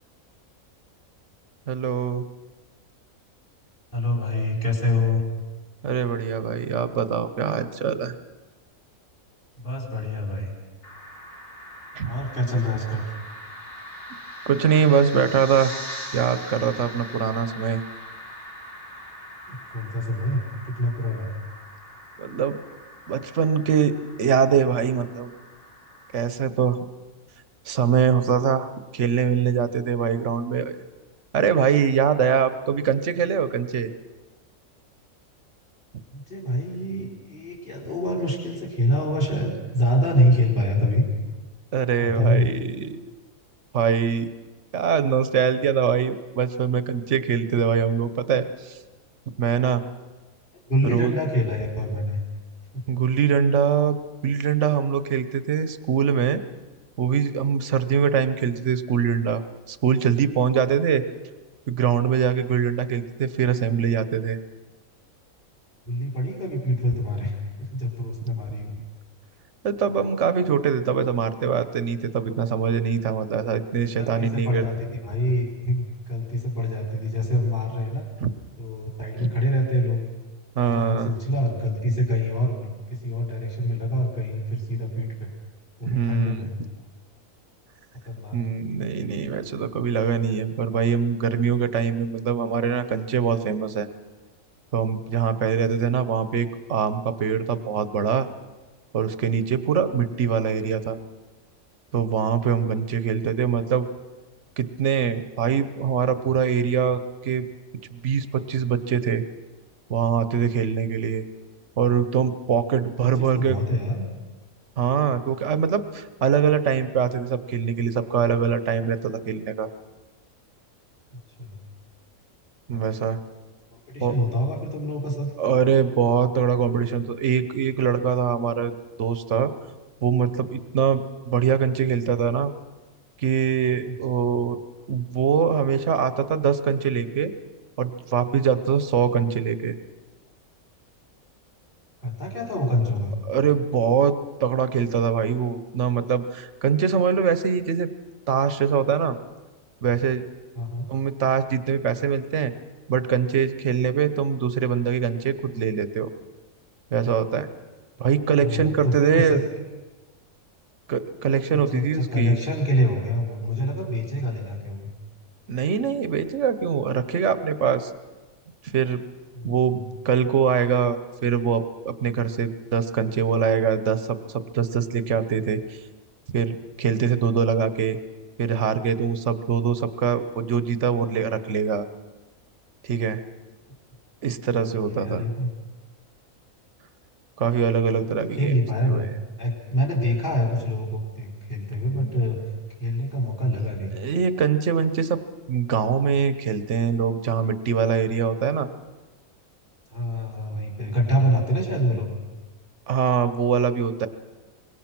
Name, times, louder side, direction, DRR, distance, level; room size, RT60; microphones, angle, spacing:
voice 1, 1.7-2.2 5.8-8.1 12.0-12.1 14.5-15.7 16.1-17.8 22.2-22.6 23.1-25.3 26.1-26.8 27.6-28.7 28.9-30.7 31.3-33.9 41.7-43.0 43.7-44.3 44.7-48.8 49.3-49.8 50.9-51.1 52.9-54.0 54.2-56.4 57.0-61.0 61.7-64.4 69.6-74.7 78.2-78.3 80.6-81.1 85.8-86.5 88.3-93.9 94.7-98.3 98.9-101.0 101.9-103.9 104.6-107.5 107.9-109.2 109.9-111.2 111.8-113.6 114.8-119.7 122.7-123.2 124.0-124.1 125.4-128.7 129.0-129.5 130.0-132.5 133.2-134.6 134.9-137.3 137.8-139.8 143.3-147.9 148.3-149.2 149.8-150.2 150.9-152.5 152.9-156.1 156.9-157.5 158.0-159.4 160.9-162.4 165.5-167.9 168.7-169.0 169.4-175.8 176.3-178.0 178.4-181.9 182.8-183.2 184.2-185.2 187.4-189.1 192.0-192.1 193.9-195.2 195.5-198.7 202.9-204.1, right 7 dB, 55° right, 12 dB, 1.3 m, -23 dB
voice 2, 3.9-5.2 9.6-10.5 12.0-13.1 19.5-21.3 36.1-41.0 42.0-42.5 50.5-52.2 52.7-52.8 65.9-68.8 73.8-78.1 78.6-80.0 80.6-85.3 85.8-86.6 88.0-88.4 113.2-114.0 121.1-121.6 123.7-125.3 133.9-134.0 142.0-143.2 150.5-150.9 158.4-159.4 161.5-164.9 169.3-169.9 184.7-185.5 188.1-189.1 189.4-192.4 192.8-193.9 199.9-202.1, equal, 35° left, 1 dB, 4.5 m, -25 dB
reversed women, 10.8-26.2, equal, 60° left, 6.4 m, -41 dB
25.0 x 21.0 x 6.1 m, 1.2 s
omnidirectional pair, 1.5 m